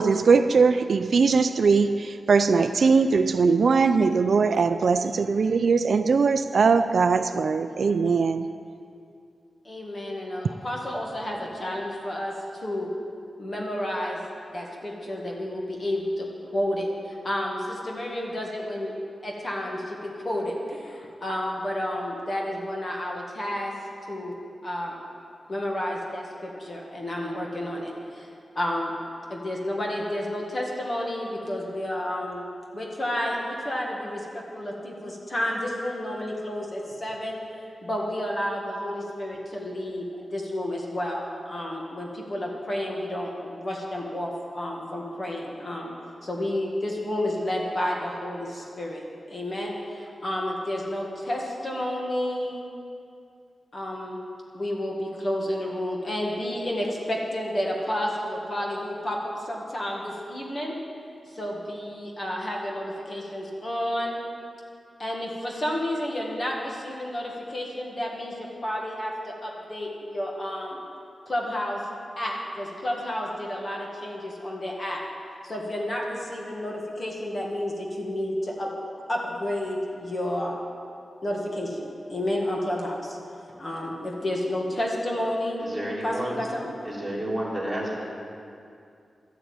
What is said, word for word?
The scripture, Ephesians three, verse nineteen through twenty-one. May the Lord add a blessing to the reader, hearers, and doers of God's word. Amen. Amen. And um, Apostle also has a challenge for us to memorize that scripture that we will be able to quote it. Um, Sister Miriam does it when at times she can quote it. Um, but um, that is one of our tasks to uh, memorize that scripture, and I'm working on it. Um, if there's nobody, if there's no testimony, because we are, um, we try, we try to be respectful of people's time. This room normally closes at seven, but we allow the Holy Spirit to lead this room as well. Um, when people are praying, we don't rush them off um, from praying. Um, so we, this room is led by the Holy Spirit. Amen. Um, if there's no testimony, um, we will be closing the room, and be in expecting that Apostle will probably will pop up sometime this evening. So be uh, have your notifications on. And if for some reason you're not receiving notification, that means you probably have to update your um, Clubhouse app, because Clubhouse did a lot of changes on their app. So if you're not receiving notification, that means that you need to up, upgrade your notification. Amen. On Clubhouse. Um, if there's no testimony, is there anyone, is there anyone that has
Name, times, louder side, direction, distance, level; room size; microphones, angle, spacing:
voice 1, 0.0-8.5, right 5 dB, 60° right, 0.4 m, -21 dB
voice 2, 9.6-12.9 13.4-14.2 14.5-18.9 19.2-23.7 24.1-24.4 24.6-25.0 25.5-28.3 28.6-28.9 29.3-32.4 32.7-37.4 37.8-40.0 40.3-45.9 46.2-49.0 49.3-52.6 53.7-54.2 54.5-60.7 61.3-64.2 65.0-70.8 71.3-71.8 72.2-75.0 75.5-78.7 79.1-80.6 81.2-83.2 83.6-85.6 86.0-86.7, left 1 dB, 30° left, 1.8 m, -31 dB
voice 3, 85.6-86.4 86.8-88.0, right 1 dB, ahead, 3.2 m, -31 dB
12.5 x 8.1 x 8.9 m
wide cardioid pair, 170°, 0 cm